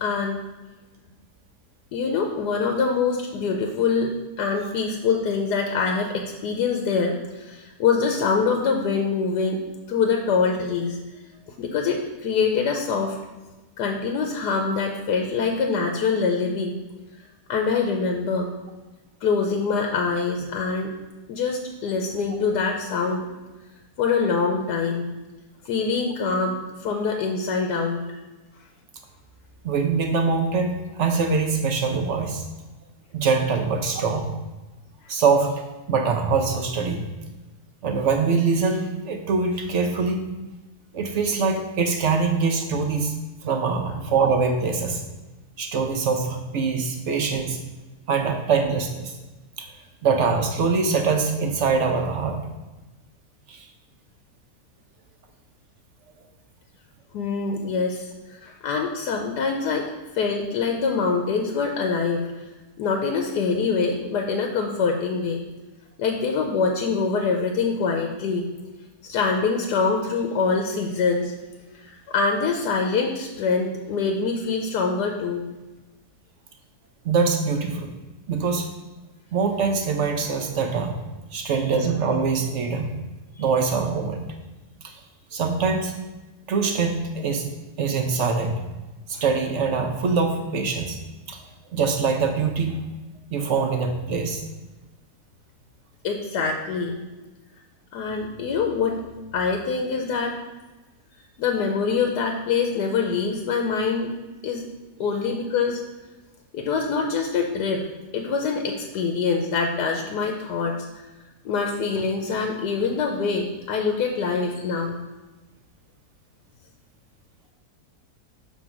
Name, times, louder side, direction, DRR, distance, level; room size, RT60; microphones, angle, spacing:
voice 1, 0.0-0.4 1.9-9.6 9.9-11.0 11.6-13.2 13.8-16.7 17.5-18.5 19.2-20.9 21.3-23.3 24.0-25.1 25.7-28.0 57.1-59.9 60.1-62.5 62.8-65.4 66.0-68.4 69.0-71.3 71.7-75.4 81.4-81.5 83.4-83.5 96.0-96.9 97.9-99.0 99.3-100.4 101.4-104.1 104.4-104.6 105.0-105.8 106.5-107.8 108.1-110.7 111.4-114.9, left 5 dB, 90° left, 2 dB, 1.3 m, -24 dB
voice 2, 29.6-32.4 33.1-34.3 35.1-35.6 35.9-37.0 37.8-40.3 40.9-43.1 43.4-45.1 45.6-47.6 48.1-49.1 49.6-49.7 50.0-52.4 53.5-53.7 77.0-77.9 78.3-78.7 79.3-81.0 81.3-83.0 83.4-84.2 84.8-84.9 85.3-85.9 86.5-87.5 87.8-88.6 89.1-91.0 91.3-91.4 91.7-92.8 93.3-94.4, right 4 dB, 60° right, 4 dB, 0.8 m, -23 dB
6.3 x 3.6 x 5.9 m, 1.1 s
omnidirectional pair, 1.7 m